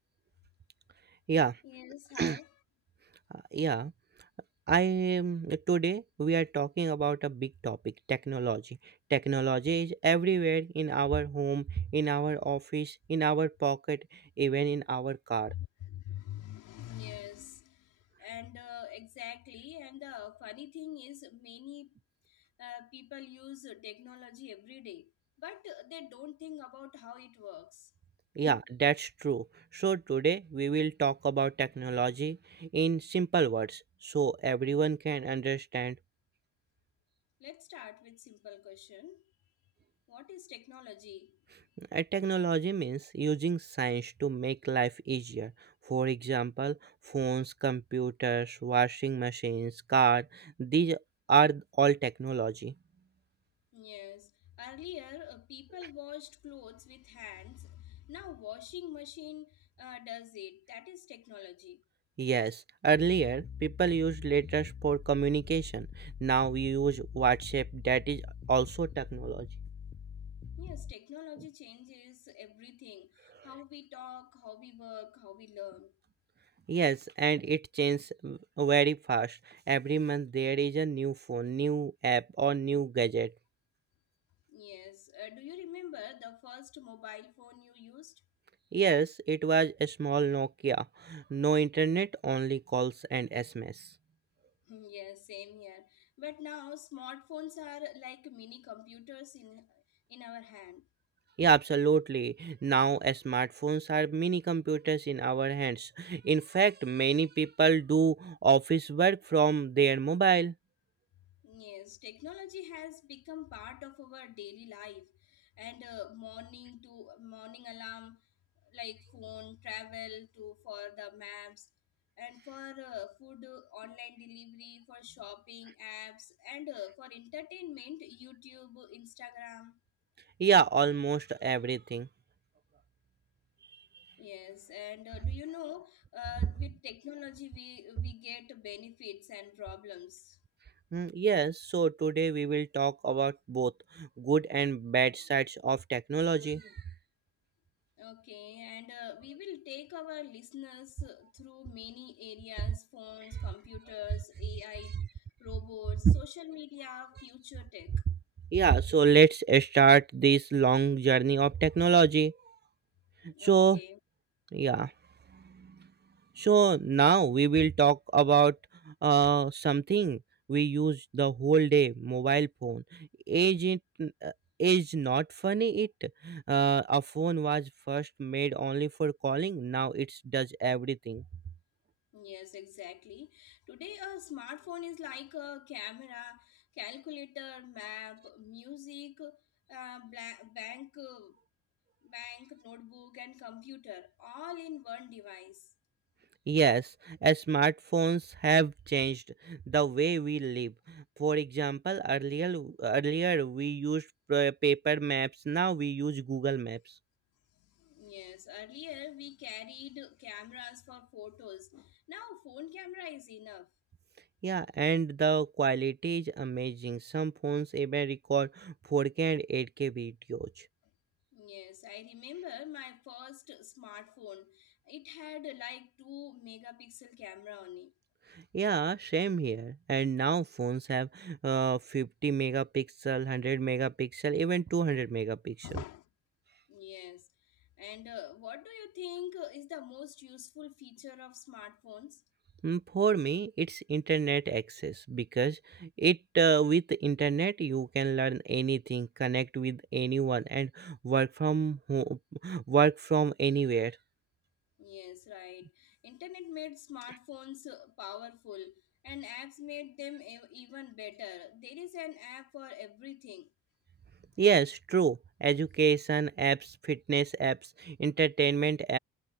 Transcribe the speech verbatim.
Yeah, Yes, hi. uh, yeah. I am today we are talking about a big topic, technology. Technology is everywhere in our home, in our office, in our pocket, even in our car. Yes, and uh, exactly. And the funny thing is, many uh, people use technology every day, but they don't think about how it works. Yeah, that's true. So today we will talk about technology in simple words so everyone can understand. Let's start with simple question. What is technology? Uh, Technology means using science to make life easier. For example, phones, computers, washing machines, cars, these are all technology. Yes. Earlier, uh, people washed clothes with hands. Now, washing machine uh, does it. That is technology. Yes, earlier people used letters for communication. Now we use WhatsApp, that is also technology. Yes, technology changes everything. How we talk, how we work, how we learn. Yes, and it changes very fast. Every month there is a new phone, new app, or new gadget. Yes. Uh, do you remember the first mobile phone you used? Yes, it was a small Nokia. No internet, only calls and S M S. Hmm, yes, same here. But now smartphones are like mini computers in in our hand. Yeah, absolutely. Now smartphones are mini computers in our hands. In fact, many people do office work from their mobile. Yes, technology has become part of our daily life, and uh, morning to morning alarm, like phone, travel to for the maps, and for uh, food, uh, online delivery, for shopping apps, and uh, for entertainment, YouTube, Instagram. Yeah, almost everything. Yes, and uh, do you know, uh, with technology we we get benefits and problems. Mm, yes, so today we will talk about both good and bad sides of technology. Okay, and uh, we will take our listeners uh, through many areas: phones, computers, A I, robots, social media, future tech. Yeah, so let's start this long journey of technology. So, Okay, yeah. So now we will talk about uh, something we use the whole day, mobile phone. Age it uh, is not funny. It uh, a phone was first made only for calling. Now it does everything. yes, exactly. Today, a smartphone is like a camera, calculator, map, music, uh, bla- bank, uh, bank, notebook, and computer, all in one device. Yes, as smartphones have changed the way we live. For example, earlier earlier we used uh, paper maps. Now we use Google Maps. Yes, earlier we carried cameras for photos. Now phone camera is enough. Yeah, and the quality is amazing. Some phones even record four K and eight K videos. Yes, I remember my first smartphone. It had like two megapixel camera on it. Yeah, same here. And now phones have uh, fifty megapixel, one hundred megapixel, even two hundred megapixel. Yes. And uh, what do you think uh, is the most useful feature of smartphones? Mm, For me, it's internet access because it uh, with internet you can learn anything, connect with anyone, and work from ho- work from anywhere. Yes, right. Internet made smartphones uh, powerful and apps made them e- even better. There is an app for everything. Yes, true. Education apps, fitness apps, entertainment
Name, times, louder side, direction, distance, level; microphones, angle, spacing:
voice 1, 1.6-2.5 15.5-21.9 22.3-25.1 25.4-27.9 28.4-28.6 37.4-39.2 40.1-41.7 53.7-54.3 54.6-61.8 70.6-75.9 84.5-88.2 94.7-99.8 100.1-100.8 111.4-118.2 118.7-121.7 122.2-129.8 134.2-140.4 148.0-158.0 163.2-164.0 182.1-189.4 189.7-191.4 192.0-195.7 207.6-213.7 221.3-227.9 235.6-236.1 236.7-237.3 237.5-242.2 254.8-263.5, left 14 dB, 90° left, 4.5 m, -45 dB
voice 2, 3.3-3.9 4.7-7.8 8.1-8.8 9.1-11.6 11.9-14.0 14.4-15.5 28.4-29.4 29.7-36.0 41.9-45.5 45.9-46.8 47.1-51.0 51.3-52.7 62.2-68.2 68.5-69.5 76.7-79.4 79.7-83.3 88.7-93.8 101.4-110.5 130.4-132.1 140.9-146.7 156.1-156.2 158.5-162.3 163.2-163.8 164.5-164.9 165.6-165.7 166.4-168.6 168.9-170.2 170.5-174.3 174.6-181.2 196.5-206.8 214.4-220.5 228.5-235.5 242.6-254.0 264.4-269.0, right 6 dB, 35° right, 0.9 m, -28 dB
a minor bassline melody, 62.9-70.9, left 7 dB, 30° left, 0.6 m, -43 dB
cardioid pair, 90°, 30 cm